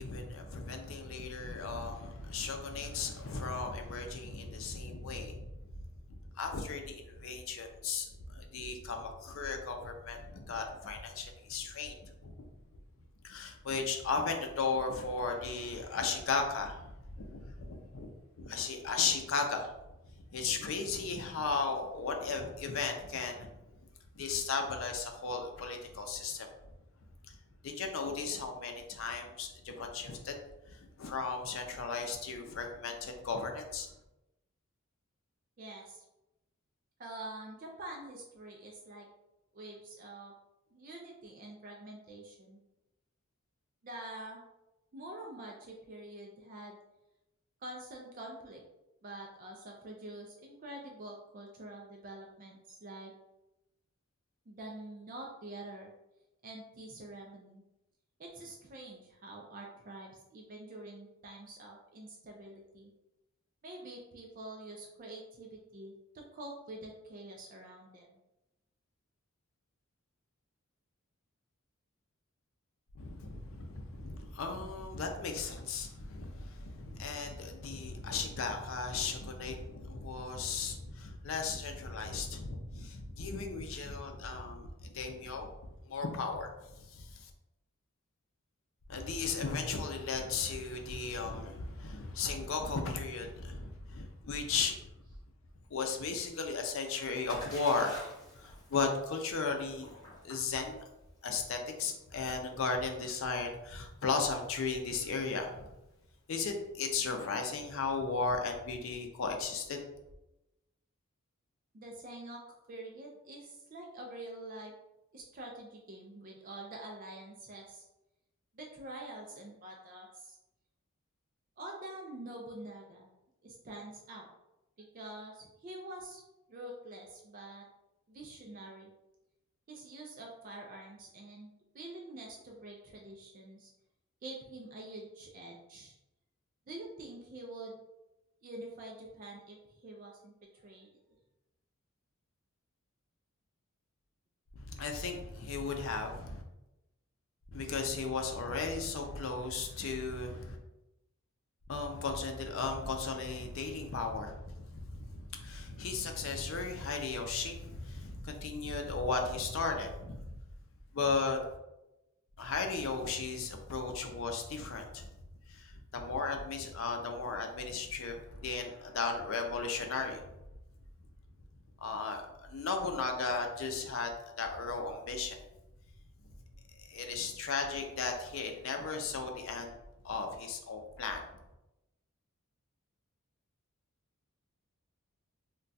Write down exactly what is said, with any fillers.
even uh, preventing later um, shogunates from emerging in the same way. After the invasions, the Kamakura government got financially strained, which opened the door for the Ashigaka, Ashi, Ashikaga. It's crazy how one ev- event can destabilize a whole political system. Did you notice how many times Japan shifted from centralized to fragmented governance? Yes, um, Japan history is like waves of unity and fragmentation. The Muromachi period had constant conflict, but also produced incredible cultural developments like the No Theater and tea ceremony. It's strange how art thrives even during times of instability. Maybe people use creativity to cope with the chaos around them. Um, that makes sense. And the Ashigaka shogunate was less centralized, giving regional um, daimyo more power. Uh, these eventually led to the um, Sengoku period, which was basically a century of war, but culturally Zen aesthetics and garden design blossomed during this area. Isn't it surprising how war and beauty coexisted? The Sengoku period is like a real life strategy game with all the alliances, the trials and battles. Oda Nobunaga stands out because he was ruthless but visionary. His use of firearms and willingness to break traditions gave him a huge edge. Do you think he would unify Japan if he wasn't betrayed? I think he would have, because he was already so close to um, consolid- um, consolidating power. His successor, Hideyoshi, continued what he started, but Hideyoshi's approach was different. The more, admis- uh, the more administrative than, than revolutionary. Uh, Nobunaga just had that raw ambition. It is tragic that he never saw the end of his own plan.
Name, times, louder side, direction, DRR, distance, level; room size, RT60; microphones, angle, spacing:
voice 1, 0.0-5.4 6.1-12.5 13.2-18.1 18.4-19.7 20.1-23.5 24.1-26.5 27.3-27.4 27.6-30.4 30.7-33.9 73.0-85.5 85.9-86.5 86.8-87.3 88.9-94.8 95.7-98.0 98.3-99.9 100.2-100.8 101.2-105.6 106.3-109.8 144.7-146.4 147.5-150.6 151.7-154.4 154.7-160.3 160.9-161.4 162.4-165.1 165.5-170.2 171.8-172.2 172.5-174.1 174.4-175.4 176.9-179.8 180.0-181.2, left 4 dB, 65° left, 4 dB, 0.5 m, -36 dB
voice 2, 35.6-36.0 37.0-39.1 39.5-40.3 40.7-42.6 43.8-44.4 44.9-46.8 47.6-48.6 49.0-53.1 54.5-55.9 56.4-57.6 58.2-62.9 63.6-68.2 111.7-112.4 112.7-114.7 115.1-117.9 118.5-120.4 121.6-123.1 123.4-124.3 124.8-126.2 126.5-127.7 128.1-128.9 129.7-133.7 134.2-135.9 136.7-137.8 138.4-140.9, right 1 dB, 40° right, 1 dB, 0.4 m, -46 dB
Splash splatter, 96.7-106.4, left 1 dB, 20° left, 0.6 m, -52 dB
2.3 x 2.2 x 3.9 m, 0.93 s
head